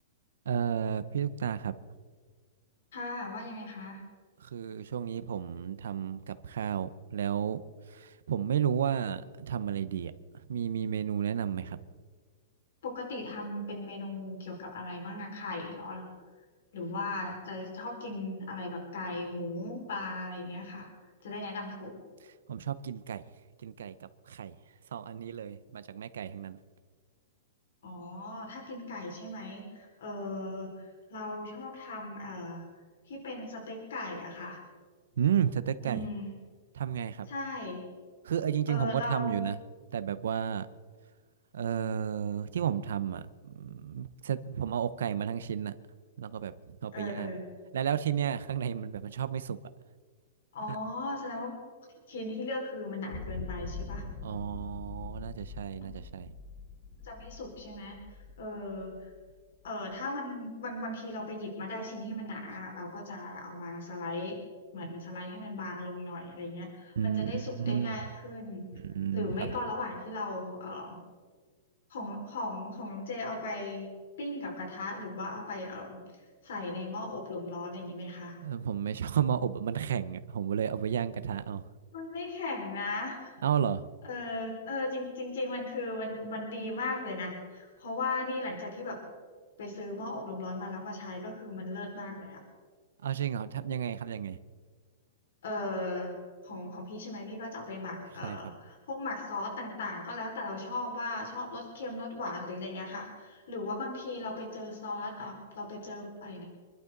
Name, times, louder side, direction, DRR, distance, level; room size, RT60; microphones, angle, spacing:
voice 1, 0.5-1.7 4.4-7.6 7.9-11.8 22.5-23.2 23.6-23.9 24.3-24.5 24.9-26.6 35.2-36.0 36.7-37.3 38.2-39.6 39.9-40.7 41.5-45.7 46.2-47.3 47.7-49.6 54.2-56.3 67.0-68.0 68.7-69.6 78.4-81.6 83.4-83.8 93.0-94.4 98.2-98.5, right 8 dB, 80° right, 12 dB, 0.9 m, -32 dB
voice 2, 2.9-4.0 12.8-16.1 16.7-20.9 21.2-22.0 27.8-32.7 33.1-34.6 35.8-36.3 37.3-37.9 38.7-39.4 46.9-47.5 50.5-51.6 52.1-54.1 57.0-58.0 58.4-59.0 59.6-64.4 64.7-68.7 69.1-71.0 71.9-73.9 74.2-76.0 76.4-78.4 81.9-83.4 84.0-89.0 89.6-92.4 95.4-96.2 96.4-106.4, left 2 dB, 70° left, 0 dB, 5.1 m, -37 dB
sound 1, 53.1-59.1, left 4 dB, 30° left, 1.3 m, -43 dB
27.5 x 11.5 x 4.0 m, 1.5 s
hypercardioid pair, 165°, 0 cm